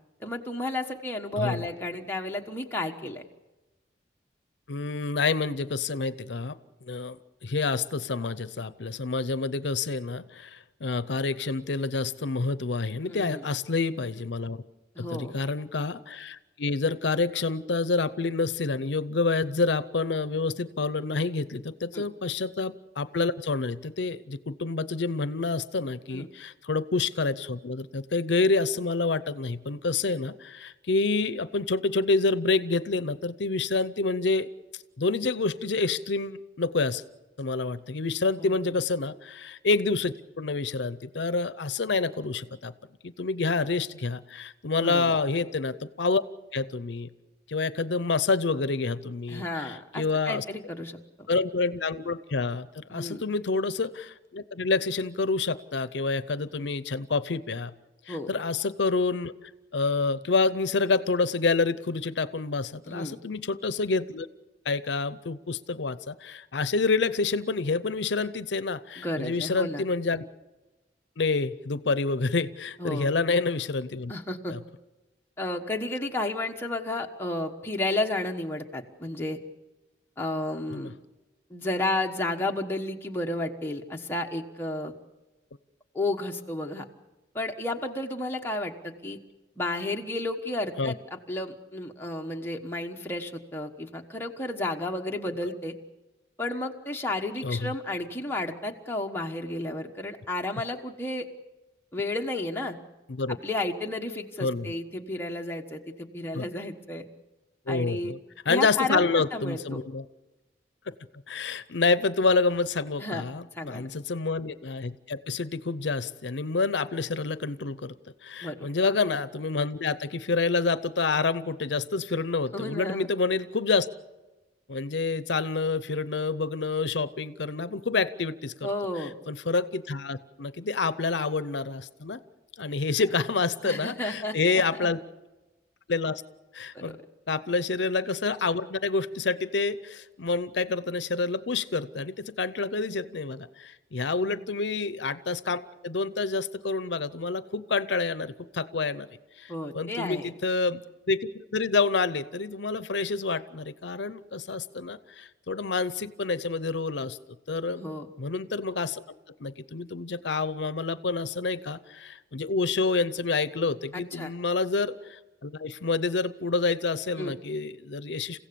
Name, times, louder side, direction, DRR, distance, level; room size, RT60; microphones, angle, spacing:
voice 1, 0.2-3.2 13.0-13.5 14.9-15.4 21.9-22.0 26.1-26.3 38.4-38.6 44.8-45.2 49.3-51.3 52.9-53.2 58.1-58.3 62.9-63.2 69.0-69.8 72.8-73.1 74.1-74.5 75.4-79.4 80.2-80.9 81.5-84.9 85.9-86.8 87.3-89.2 89.6-95.7 96.4-101.3 101.9-102.8 103.3-107.0 107.7-108.1 108.5-109.8 113.0-113.2 113.5-113.8 118.4-118.7 122.5-123.1 128.6-129.2 133.6-134.4 134.8-134.9 136.7-137.0 144.2-144.4 149.5-150.3 157.7-158.1 163.9-164.3 167.2-167.3, left 2 dB, 15° left, 1 dB, 1.3 m, -32 dB
voice 2, 1.4-1.7 4.7-6.5 6.8-14.6 15.0-34.5 35.0-37.0 37.4-42.7 43.0-46.2 46.5-47.1 47.5-50.4 51.3-57.7 58.1-64.3 64.7-70.3 71.2-74.1 74.5-74.6 80.7-80.9 90.8-90.9 97.4-97.7 103.1-103.4 104.4-104.7 106.3-106.4 107.7-108.2 108.5-110.1 111.3-117.9 118.2-123.9 124.7-128.7 129.0-132.2 132.6-135.0 135.9-136.2 136.5-137.0 137.3-149.1 149.4-150.8 151.1-157.2 157.5-157.8 158.2-168.4, left 4 dB, 80° left, 15 dB, 0.7 m, -28 dB
29.0 x 16.0 x 6.9 m, 1.1 s
head